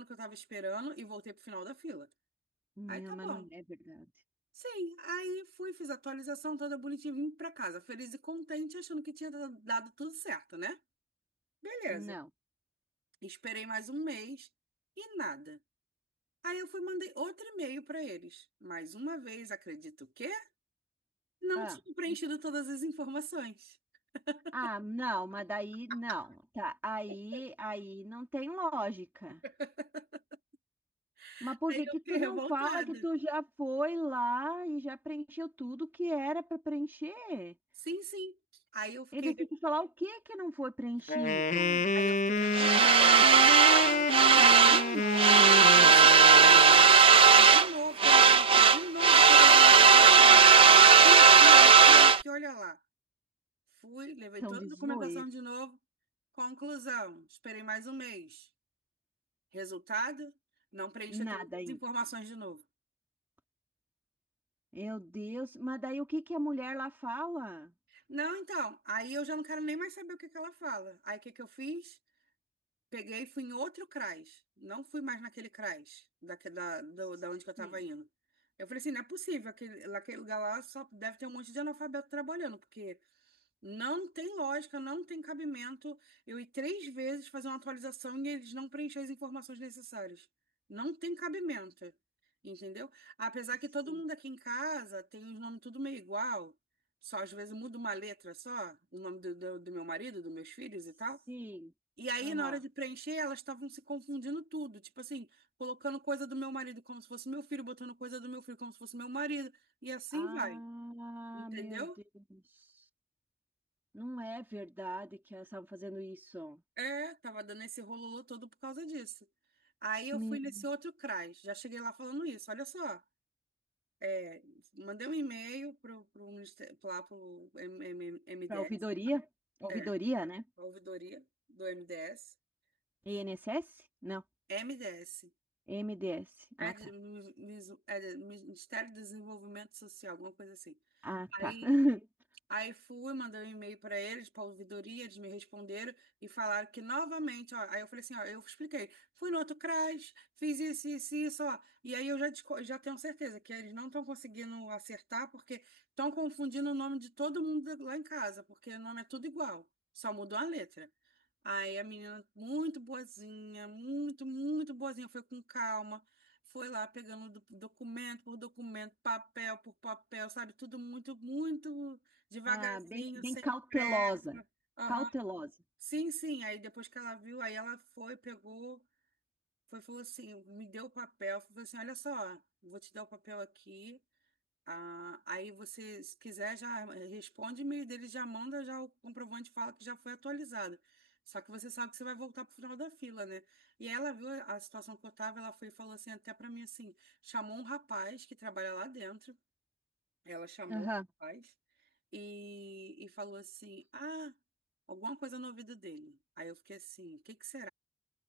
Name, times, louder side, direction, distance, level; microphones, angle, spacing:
voice 1, 0.0-2.1 2.9-3.5 4.5-10.8 11.6-12.2 13.2-14.5 15.0-15.6 16.4-20.5 21.4-23.8 24.3-24.6 25.9-26.2 27.3-27.4 29.4-30.2 31.2-33.0 37.8-38.4 38.7-39.5 41.9-43.3 43.8-46.7 47.1-52.8 53.8-55.8 56.4-58.5 59.5-60.3 60.7-62.6 67.9-72.0 72.9-78.1 78.6-83.0 83.6-90.3 90.7-91.9 92.4-96.5 97.0-101.2 102.0-105.3 105.6-109.5 109.8-110.6 111.3-112.0 116.8-119.1 119.8-123.0 124.0-128.7 129.7-129.9 130.6-131.2 131.5-132.2 134.5-135.2 136.6-140.7 141.3-141.8 142.5-159.6 160.0-160.9 161.4-166.0 166.5-172.0 172.3-174.4 174.8-175.1 175.9-178.8 179.7-184.0 184.7-190.8 191.3-199.4 200.3-200.9 201.2-201.4 202.1-204.3 204.9-207.7, right 2 dB, 55° right, 2.9 m, -40 dB
voice 2, 2.8-4.1 11.9-12.3 21.6-21.8 24.5-26.3 26.6-29.4 31.4-37.6 39.1-41.8 54.4-55.2 61.1-61.8 64.7-67.7 77.6-77.7 101.3-101.7 102.2-102.6 110.1-111.9 112.3-112.7 113.9-116.6 120.1-120.6 128.5-129.2 129.6-130.4 133.0-134.2 135.7-136.7 141.0-142.0 172.5-174.4 174.9-175.5 200.7-201.1, right 1 dB, 10° right, 1.8 m, -37 dB
Wind instrument woodwind instrument, 41.1-47.0, left 3 dB, 45° left, 0.8 m, -30 dB
sound 1, 42.5-44.9 45.1-47.7 48.0-52.2, right 6 dB, 30° right, 0.7 m, -18 dB
head